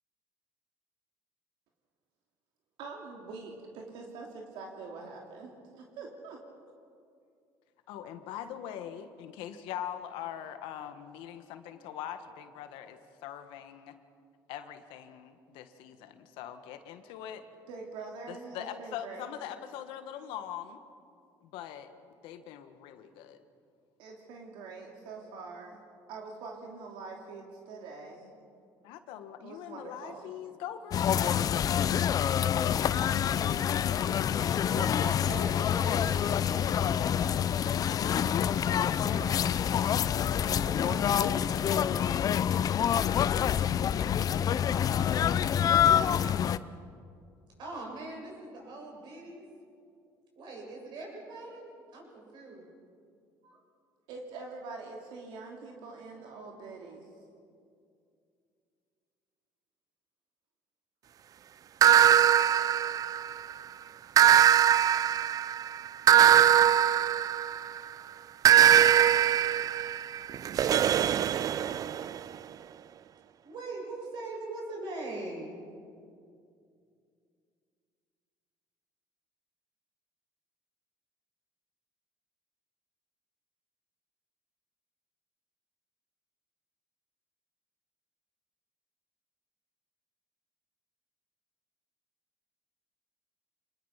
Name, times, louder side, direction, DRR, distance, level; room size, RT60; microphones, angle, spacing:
voice 1, 2.8-6.4 17.7-19.3 24.0-25.8 26.1-28.3 29.4-30.3 34.7-37.5 39.2-39.5 40.5-42.2 53.4-53.6 54.1-57.0, right 4 dB, 80° right, 0 dB, 2.8 m, -44 dB
voice 2, 7.9-14.0 14.5-17.4 18.3-20.8 21.4-21.9 22.2-23.4 28.8-32.8, left 10 dB, 85° left, 9 dB, 1.5 m, -42 dB
Ski resort-main kids gathering area, 30.9-46.6, left 9 dB, 45° left, 0.6 m, -27 dB
voice 3, 47.6-49.4 50.4-51.7 51.9-52.7 73.4-75.5, right 2 dB, 60° right, -1 dB, 7.5 m, -41 dB
sound 1, 61.8-63.5 64.2-67.8 68.5-72.2, right 10 dB, 45° right, 0.5 m, -22 dB
26.5 x 20.0 x 5.8 m, 2.4 s
cardioid pair, 100°, 8 cm